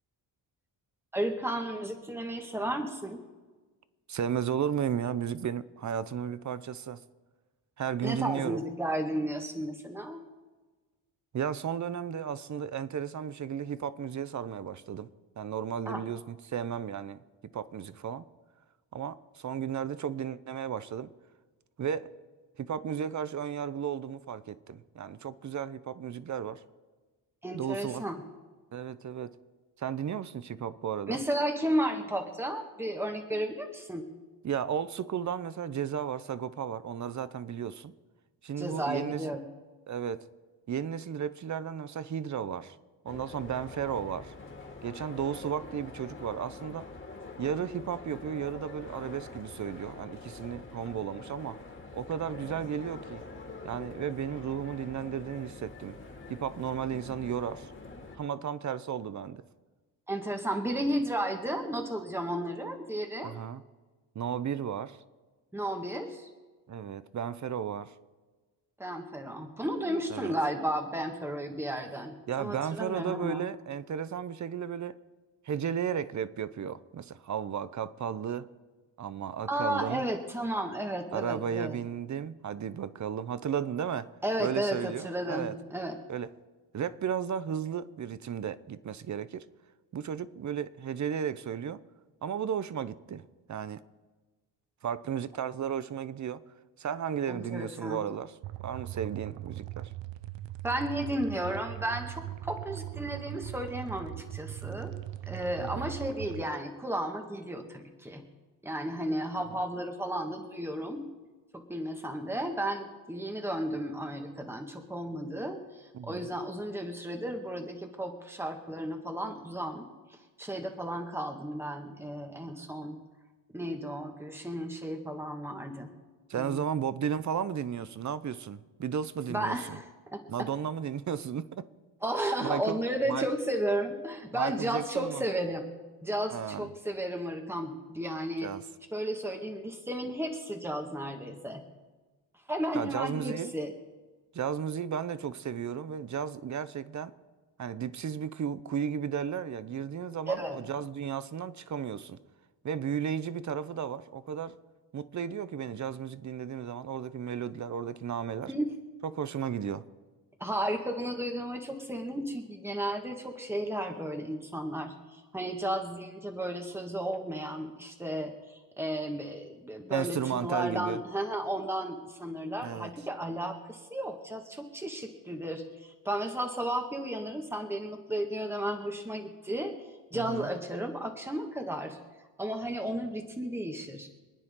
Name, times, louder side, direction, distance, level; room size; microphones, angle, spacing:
voice 1, 1.1-3.2 8.0-10.3 15.9-16.0 27.4-28.2 31.1-34.1 38.6-39.4 60.1-63.3 65.5-66.3 68.8-73.4 79.5-81.8 84.2-86.0 97.3-98.0 100.6-104.9 105.3-108.3 108.6-111.0 111.5-123.0 123.5-125.9 129.3-130.5 132.0-135.7 136.0-138.5 138.9-141.6 142.5-143.7 150.3-150.6 158.5-158.7 160.4-179.8 180.1-182.0 182.4-184.1, right 1 dB, 5° right, 1.8 m, -33 dB
voice 2, 4.1-7.0 7.8-8.6 11.3-15.1 15.4-17.2 17.5-18.2 18.9-21.1 21.8-22.1 22.6-26.6 27.5-28.1 28.7-29.4 29.8-31.2 34.4-37.9 38.4-39.3 39.9-40.2 40.7-42.8 43.0-44.3 44.8-46.9 47.4-51.6 51.9-53.2 53.6-56.0 56.3-57.7 58.1-59.4 63.2-63.6 64.1-65.0 66.7-67.9 70.1-70.3 72.3-75.0 75.4-78.5 79.0-80.0 81.1-84.1 84.4-85.6 86.1-86.3 86.7-89.4 89.9-91.8 92.2-93.2 93.5-93.8 94.8-96.4 96.8-98.3 98.6-99.9 105.6-105.9 115.9-116.3 126.3-129.8 130.3-131.7 132.4-132.8 133.1-133.3 134.3-135.2 136.3-136.7 138.4-138.6 142.7-143.5 144.3-147.1 147.6-152.2 152.6-154.6 154.9-158.5 159.0-159.8 169.9-171.0 172.6-172.9 180.1-180.5, right 8 dB, 40° right, 0.8 m, -34 dB
sound 1, 43.1-58.2, left 3 dB, 25° left, 2.6 m, -45 dB
sound 2, 98.4-106.4, right 15 dB, 80° right, 0.7 m, -40 dB
27.0 x 9.7 x 3.8 m
cardioid pair, 100°, 44 cm